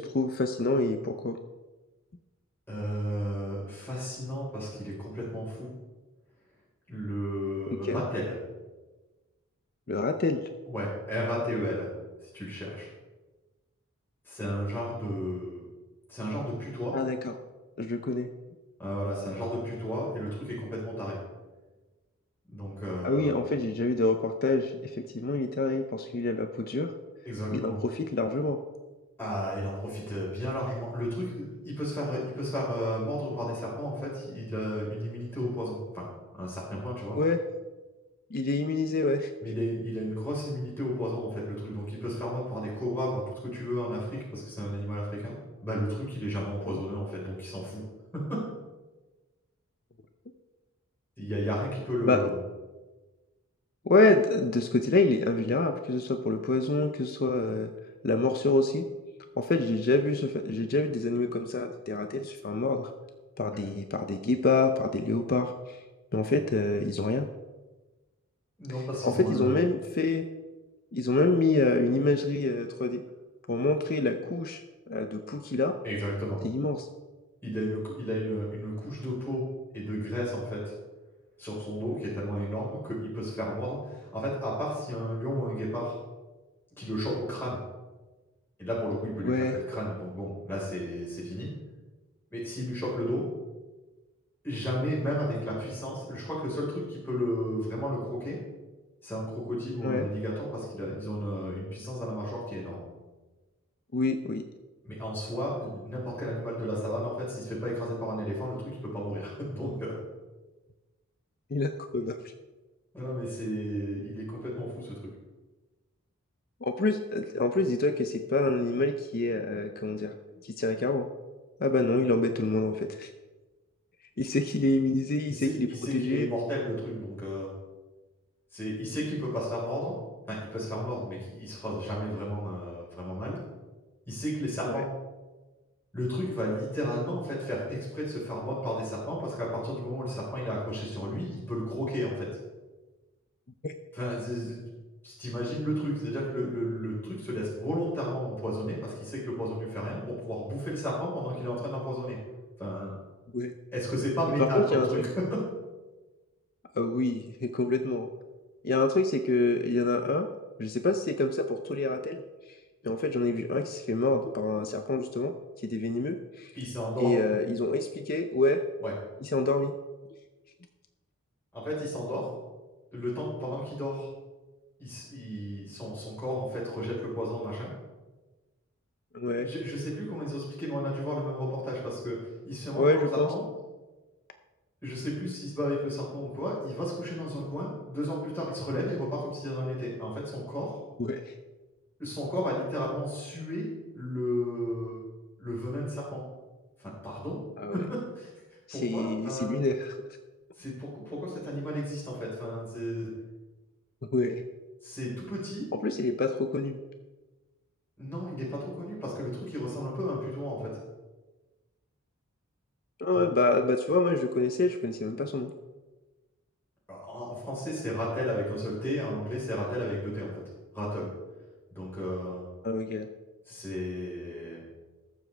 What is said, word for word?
Je trouve fascinant et pourquoi? OK. Le ratel? Ah d'accord, je le connais. Ah oui, en fait, j'ai déjà vu des reportages. Effectivement, il est terrible parce qu'il a la peau dure, il en profite largement. Ouais, il est immunisé, ouais. Bah, ouais, de de ce côté-là, il est invulnérable, que ce soit pour le poison, que ce soit, heu, la morsure aussi. En fait, j'ai déjà vu se fai j'ai déjà vu des animaux comme ça, des ratels, se faire mordre par des par des guépards, par des léopards, mais en fait, heu, ils ont rien. En fait, ils ont même fait ils ont même mis, heu, une imagerie, heu, trois D pour montrer la couche, heu, de poux qu'il a, c'est immense. Ouais, ouais, oui, oui. Il est incroyable. En plus, heu, en plus, dis-toi que c'est pas un animal qui est, heu, comment dire? Qui se tient à carreau. Ah bah non, il embête tout le monde, en fait. Il sait qu'il est immunisé, il Il sait sait qu'il est il sait qu'il est protégé. immortel le truc donc heu, c'est il sait qu'il peut pas se faire mordre. Enfin, il peut se faire mordre mais qu'il il se fera jamais vraiment, heu, vraiment mal. Il sait que les Ouais, serpents le truc va littéralement, en fait, faire exprès de se faire mordre par des serpents parce qu'à partir du moment où le serpent, il est accroché sur lui, il peut le croquer, en fait. Enfin, c'est c'est tu tu le truc? C'est-à-dire que le le le truc se laisse volontairement empoisonner parce qu'il sait que le poison lui fait rien pour pouvoir bouffer le serpent pendant qu'il est en train de l'empoisonner. Enfin, ouais. est-ce que c'est pas Mais par méta contre, il y a comme un truc? truc. Ah oui, complètement. Il y a un truc, c'est qu'il y en a un, je sais pas si c'est comme ça pour tous les rattels, mais en fait, j'en ai vu un qui s'est fait mordre par un serpent justement, qui était venimeux Il s'est et endormi. heu, ils ont expliqué ouais, Ouais. il s'est endormi. En fait, il s'endort. Le temps pendant qu'il dort, il s il son son corps, en fait, rejette le poison, machin. Ouais, Je je sais plus comment ils ont expliqué, mais on a dû voir le même reportage parce que il se fait mordre ouais, par je le pense. serpent. Je sais plus s'il se bat avec le serpent ou quoi. Il va se coucher dans un coin. Deux heures plus tard, il se relève et il repart comme si de rien n'était. En fait, son corps Ouais, son corps a littéralement sué le le venin de serpent. Enfin, pardon? ah ouais, Pourquoi? c'est c'est Enfin, lunaire. c'est pourquoi pourquoi cet animal existe, en fait? Enfin, c'est Ouais. c'est tout petit. En plus, il est pas trop connu. Non, il est pas trop connu parce que le truc, il ressemble un peu à un putois, en fait. Ah ouais, Donc bah bah, tu vois, moi, je le connaissais, je connaissais même pas son nom. en en français, c'est ratel avec un seul T, en anglais, c'est ratel avec deux T, en fait. Rattle. Donc heu, Ah OK. c'est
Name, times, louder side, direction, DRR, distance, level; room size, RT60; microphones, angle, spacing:
voice 1, 0.0-1.4 7.8-8.0 9.9-10.4 16.9-17.3 17.8-18.3 23.0-26.9 27.5-28.6 37.1-37.4 38.3-39.3 46.6-46.8 52.1-52.3 53.8-57.7 58.0-58.8 59.4-62.9 63.4-65.8 66.1-67.3 69.0-70.3 70.9-73.0 73.5-74.6 74.9-75.8 76.4-76.9 89.2-89.6 99.8-100.1 103.9-104.4 111.5-112.2 116.6-120.1 120.4-121.1 121.6-123.1 124.2-125.7 125.9-126.3 134.7-134.8 143.6-143.7 153.3-153.5 154.4-155.0 156.7-158.1 158.6-160.3 160.6-162.2 162.8-165.3 165.6-166.5 167.0-168.6 169.2-169.7 179.1-179.5 182.8-183.3 191.0-191.3 197.6-197.8 198.7-200.0 204.1-204.4 205.8-206.8 213.0-215.5 222.6-223.1, left 2 dB, 45° left, 7 dB, 0.6 m, -27 dB
voice 2, 2.7-5.7 6.9-8.4 10.7-11.9 12.2-12.9 14.2-15.6 16.1-17.0 18.8-21.2 22.5-23.5 27.2-27.8 29.2-37.2 39.4-47.8 48.1-48.4 51.2-52.4 68.6-69.5 75.8-76.4 77.4-79.5 79.7-80.7 81.4-85.9 86.8-87.6 88.6-91.5 92.3-93.2 94.4-98.4 99.0-102.9 104.8-109.9 112.9-115.0 125.3-127.5 128.5-129.9 130.3-133.4 134.1-134.9 135.9-142.3 143.9-144.6 145.0-152.2 152.6-152.9 153.7-155.4 166.5-167.2 168.8-168.9 171.5-172.3 172.9-174.1 174.8-177.7 179.4-182.2 182.4-183.4 184.8-190.7 192.0-193.7 193.9-195.0 195.4-196.2 196.8-197.4 197.7-198.3 198.7-199.6 200.6-203.1 204.8-205.7 208.0-210.8 213.1-213.3 216.9-220.4 220.7-221.1 221.7-222.4 223.5-224.6, equal, 10° left, -7 dB, 4.5 m, -33 dB
20.5 x 7.1 x 3.4 m, 1.2 s
head